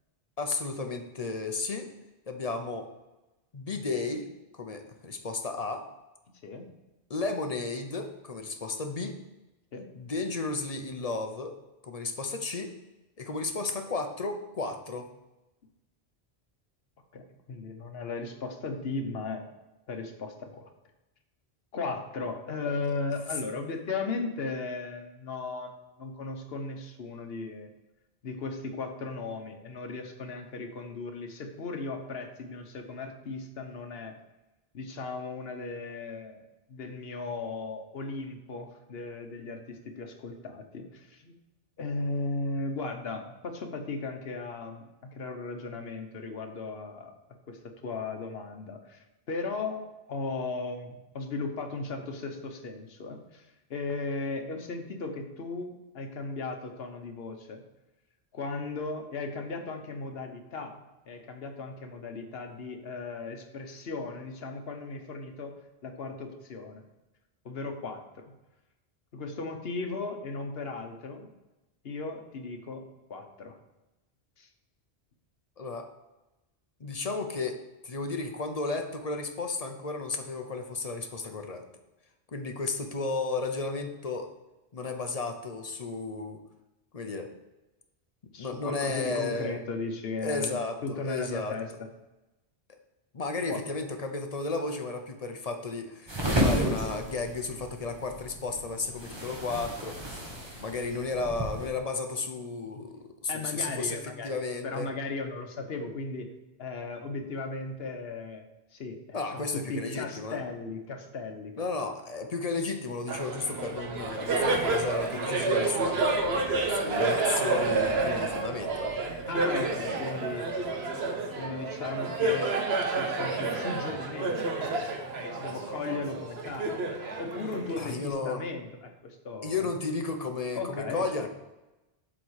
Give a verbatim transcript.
Assolutamente sì. Abbiamo B-Day come risposta A, Sì, Lemonade come risposta B, sì. Dangerously in Love come risposta C e come risposta quattro, quattro. Ok, quindi non è la risposta D, ma è la risposta quattro. quattro. Allora, obiettivamente no, non conosco nessuno di, di questi quattro nomi e non riesco neanche a ricondurli. Seppur io apprezzi Beyoncé come artista, non è, diciamo, una de- del mio Olimpo de- degli artisti più ascoltati. Eh, guarda, faccio fatica anche a, a creare un ragionamento riguardo a, a questa tua domanda, però ho, ho sviluppato un certo sesto senso, eh, e, e ho sentito che tu hai cambiato tono di voce quando, e hai cambiato anche modalità, e hai cambiato anche modalità di eh, espressione, diciamo, quando mi hai fornito la quarta opzione, ovvero quattro. Per questo motivo, e non per altro, io ti dico quattro. Allora, diciamo che ti devo dire che quando ho letto quella risposta ancora non sapevo quale fosse la risposta corretta. Quindi questo tuo ragionamento non è basato su, come dire, no- Su non qualcosa di concreto, è dici, è tutto esatto, nella mia testa. esatto. Magari Qua- effettivamente ho cambiato tono della voce, ma era più per il fatto di fare una gag sul fatto che la quarta risposta avesse come titolo quattro. Magari non era, non era basato su, Eh, su se ci fosse magari, magari, però magari effettivamente. io non lo sapevo, quindi eh, obiettivamente eh, sì, eh, Ah, sono questo è più che tutti legittimo, eh. castelli, castelli. No, no, è più che legittimo, lo dicevo giusto per non dirti cosa era la tua decisione su reazioni prima di fondamento. Ah, ok, quindi, quindi diciamo che c'è stato un suggerimento e devo coglierlo come tale, oppure un tuo Ah, io, no- destistamento, eh, io non questo... ti dico come, come Ok, cogliere,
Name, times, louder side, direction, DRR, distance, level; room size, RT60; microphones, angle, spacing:
voice 1, 0.4-1.9 2.3-2.9 3.5-4.3 4.5-5.8 7.1-9.2 10.0-12.7 13.2-15.1 22.6-22.7 75.6-75.9 76.8-81.7 82.3-84.3 84.7-86.4 86.9-87.3 88.4-89.6 90.2-91.6 93.1-104.9 109.1-110.4 111.6-116.1 116.7-119.0 127.8-128.4 129.4-131.3, left 3 dB, 40° left, 6 dB, 0.7 m, -33 dB
voice 2, 17.1-19.5 19.9-20.7 21.7-27.7 28.2-34.1 34.7-36.4 36.7-41.3 41.8-47.1 47.5-49.8 50.1-57.6 58.3-60.7 61.1-65.5 65.8-66.8 67.4-68.3 69.1-71.3 71.8-73.6 74.4-74.5 88.3-91.7 93.5-93.6 102.6-102.8 103.3-106.3 106.6-108.4 108.7-111.6 119.3-120.5 121.3-122.5 123.0-124.7 125.2-126.9 127.2-129.7 130.5-131.3, left 3 dB, 65° left, 4 dB, 1.2 m, -36 dB
sound 1, 96.1-101.7, equal, 25° right, 1.4 m, -32 dB
Laughter, 113.1-128.1, right 3 dB, 70° right, 1.2 m, -29 dB
7.6 x 4.1 x 6.3 m, 1.0 s
omnidirectional pair, 1.1 m